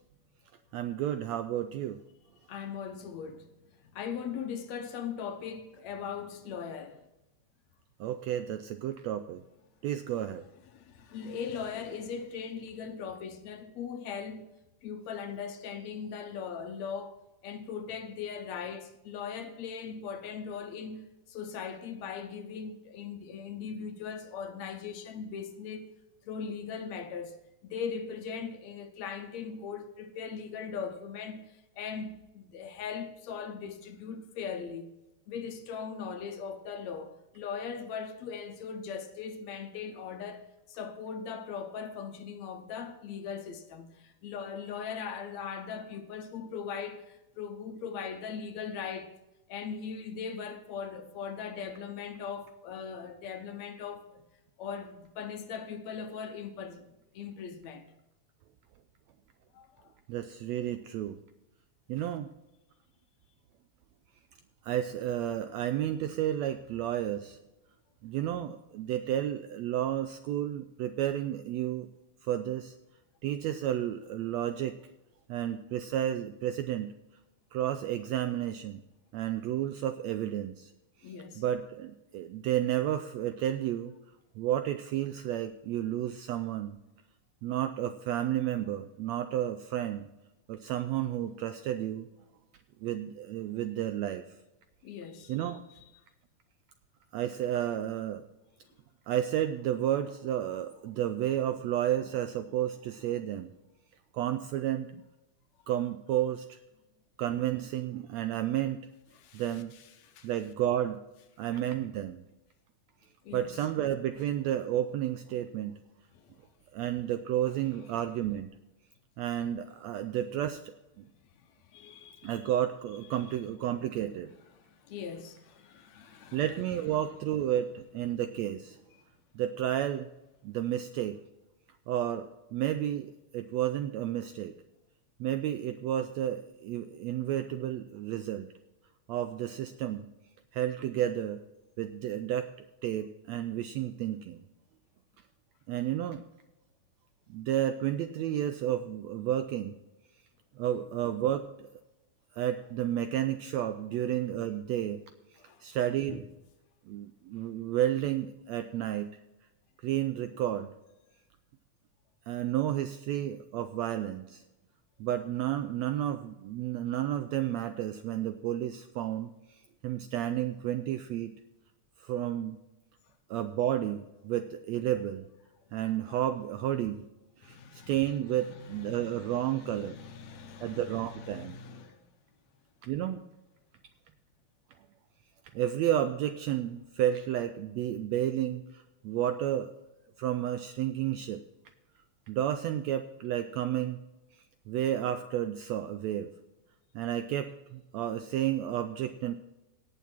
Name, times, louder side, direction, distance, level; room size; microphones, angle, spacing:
voice 1, 0.7-2.0 8.0-9.4 9.8-10.4 60.1-61.2 61.9-62.3 64.6-67.4 68.0-71.9 72.2-72.7 73.2-74.7 75.3-76.9 77.5-78.8 79.1-80.7 81.0-83.9 84.4-86.8 87.4-90.1 90.5-92.1 92.8-94.2 95.3-95.6 97.1-98.2 99.1-103.5 104.1-105.0 105.7-106.6 107.2-108.8 109.3-109.7 110.2-111.0 111.4-112.2 113.3-115.7 116.7-118.5 119.2-121.1 122.2-124.3 126.3-128.8 129.3-130.1 130.4-131.2 131.9-134.5 135.2-138.5 139.1-140.1 140.5-141.4 141.8-142.5 142.8-144.4 145.7-146.2 147.3-149.7 150.6-151.7 152.3-155.0 155.6-156.2 156.9-159.1 159.8-160.7 162.3-164.4 165.0-169.3 169.8-171.3 172.0-172.6 173.3-175.3 175.7-177.0 177.4-180.0 180.6-181.6 182.8-183.2 185.5-189.7 190.2-191.4 192.3-194.0 194.7-196.3 196.9-199.3, right 11 dB, 85° right, 1.5 m, -31 dB
voice 2, 2.5-3.5 3.8-7.0 10.7-14.5 14.8-17.2 17.4-25.9 26.3-34.9 35.3-49.1 49.5-54.2 54.6-56.9 57.1-57.9 59.5-59.7 81.0-81.4 94.8-95.8 109.1-109.4 110.0-110.3 111.5-111.6 113.2-113.5 121.7-122.4 123.2-123.4 124.7-126.4 128.9-129.0 155.4-155.6 156.1-156.2 175.7-176.2 177.4-178.0 178.3-182.0, left 6 dB, 70° left, 1.9 m, -40 dB
18.0 x 7.2 x 4.4 m
omnidirectional pair, 3.6 m